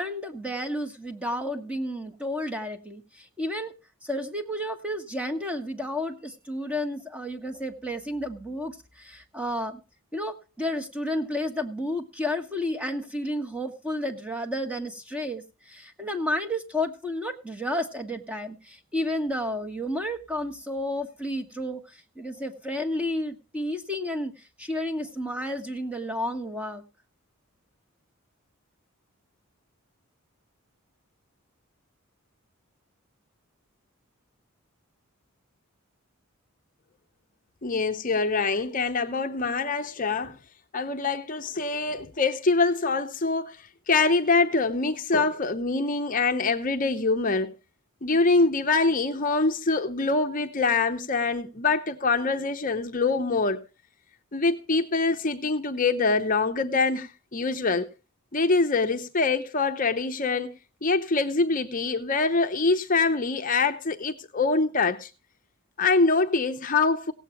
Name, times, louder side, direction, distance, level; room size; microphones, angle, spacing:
voice 1, 0.0-3.7 4.0-9.8 10.1-26.8, left 1 dB, 5° right, 1.4 m, -31 dB
voice 2, 37.6-40.4 40.7-43.6 43.9-47.5 48.0-53.6 54.3-57.9 58.3-60.5 60.8-65.1 65.8-67.1, left 3 dB, 35° left, 0.7 m, -24 dB
16.5 x 8.2 x 5.8 m
head